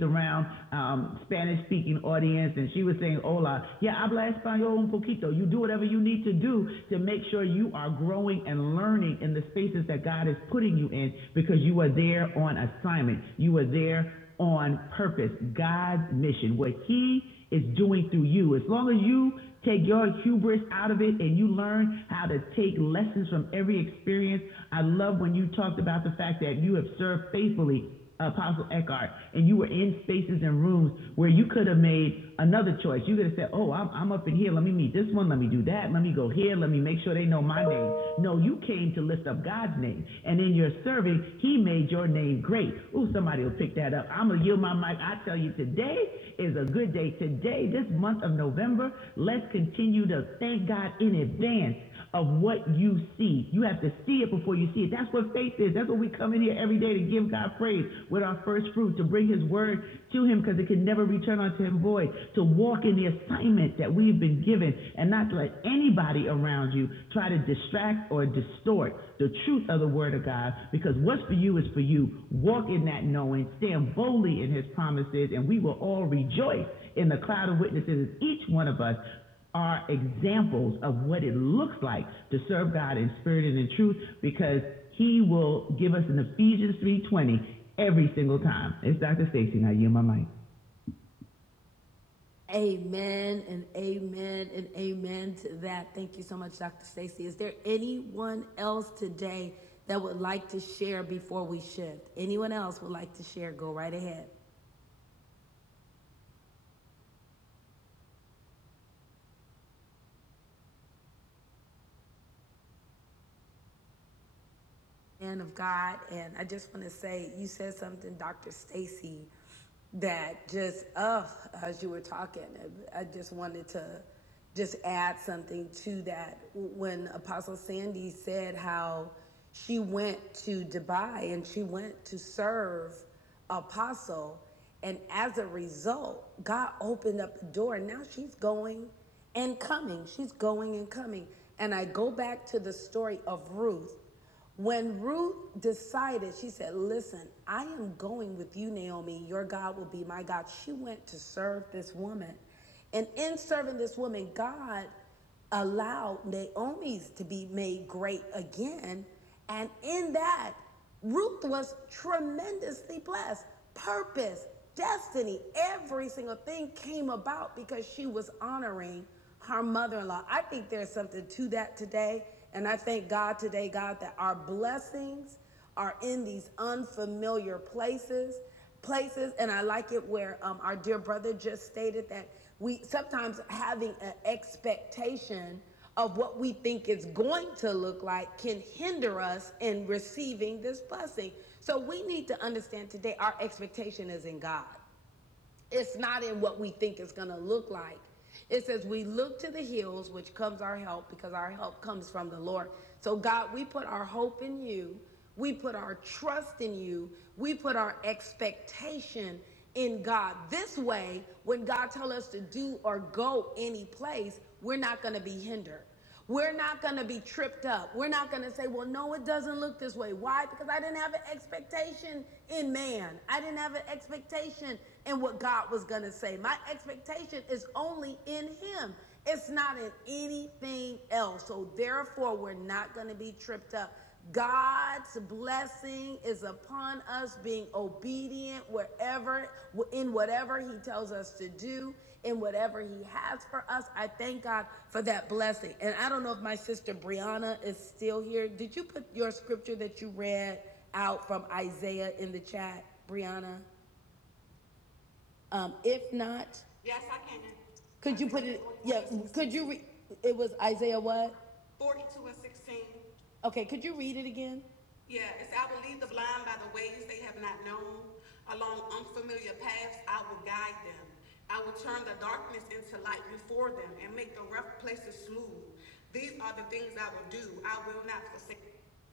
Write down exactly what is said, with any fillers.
around um, Spanish-speaking audience, and she was saying, hola, yeah, habla español un poquito. You do whatever you need to do to make sure you are growing and learning in the spaces that God is putting you in, because you are there on assignment. You are there on purpose. God's mission, what he is doing through you. As long as you take your hubris out of it and you learn how to take lessons from every experience. I love when you talked about the fact that you have served faithfully, Apostle Eckhart, and you were in spaces and rooms where you could have made another choice. You could have said, oh, I'm, I'm up in here. Let me meet this one. Let me do that. Let me go here. Let me make sure they know my name. No, you came to lift up God's name. And in your serving, he made your name great. Ooh, somebody will pick that up. I'm going to yield my mic. I tell you, today is a good day. Today, this month of November, let's continue to thank God in advance of what you see. You have to see it before you see it. That's what faith is. That's what we come in here every day to give God praise with our first fruit, to bring his word to him, because it can never return unto him void, to walk in the assignment that we've been given and not to let anybody around you try to distract or distort the truth of the word of God, because what's for you is for you. Walk in that knowing, stand boldly in his promises, and we will all rejoice in the cloud of witnesses as each one of us are examples of what it looks like to serve God in spirit and in truth, because he will give us in Ephesians three twenty every single time. It's Doctor Stacy, and I yield my mic. Amen and amen and amen to that. Thank you so much, Doctor Stacy. Is there anyone else today that would like to share before we shift? Anyone else would like to share? Go right ahead. Man of God, and I just want to say, you said something, Doctor Stacy, that just, uh, as you were talking, I just wanted to just add something to that. When Apostle Sandy said how she went to Dubai and she went to serve Apostle, and as a result, God opened up the door, and now she's going and coming. She's going and coming. And I go back to the story of Ruth. When Ruth decided, she said, listen, I am going with you, Naomi. Your God will be my God. She went to serve this woman. And in serving this woman, God allowed Naomi's to be made great again. And in that, Ruth was tremendously blessed. Purpose, destiny, every single thing came about because she was honoring her mother-in-law. I think there's something to that today. And I thank God today, God, that our blessings are in these unfamiliar places, places. And I like it where um, our dear brother just stated that we sometimes having an expectation of what we think is going to look like can hinder us in receiving this blessing. So we need to understand today our expectation is in God. It's not in what we think it's going to look like. It says we look to the hills, which comes our help, because our help comes from the Lord. So God, we put our hope in you. We put our trust in you. We put our expectation in God. This way, when God tells us to do or go any place, we're not going to be hindered. We're not going to be tripped up. We're not going to say, well, no, it doesn't look this way. Why? Because I didn't have an expectation in man. I didn't have an expectation in what God was going to say. My expectation is only in him. It's not in anything else. So therefore, we're not going to be tripped up. God's blessing is upon us being obedient wherever, in whatever he tells us to do, in whatever he has for us. I thank God for that blessing. And I don't know if my sister Brianna is still here. Did you put your scripture that you read out from Isaiah in the chat, Brianna? Um, if not, yes, I can. Could you put it? Yeah. Could you read? It was Isaiah what? forty-two and sixteen. Okay. Could you read it again? Yeah. It's I will lead the blind by the ways they have not known. Along unfamiliar paths, I will guide them. I will turn the darkness into light before them and make the rough places smooth. These are the things I will do. I will not forsake.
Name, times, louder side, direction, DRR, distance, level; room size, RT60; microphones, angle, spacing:
voice 1, 0.0-14.1 14.4-27.9 28.2-79.2 79.5-90.3, left 1 dB, 15° left, 6 dB, 0.9 m, -27 dB
voice 2, 92.5-104.3 115.2-119.6 119.9-124.0 124.5-129.1 129.5-133.0 133.5-134.4 134.8-136.2 136.5-138.9 139.3-141.3 141.6-143.9 144.6-154.9 155.5-159.0 159.5-160.5 161.0-163.4 163.8-164.4 164.8-169.0 169.4-172.2 172.5-175.3 175.8-194.8 195.7-198.0 198.3-205.0 205.4-224.8 225.0-228.9 229.3-233.9 234.2-250.6 250.9-252.8 253.1-253.6 255.5-256.6 258.0-259.8 260.2-261.3 263.4-264.6, right 1 dB, 10° right, 9 dB, 0.9 m, -35 dB
voice 3, 256.8-257.6 258.1-259.1 259.4-259.6 261.1-261.2 261.8-263.0 265.1-278.5, left 4 dB, 75° left, 6 dB, 4.2 m, -39 dB
25.0 x 20.5 x 8.6 m, 0.90 s
head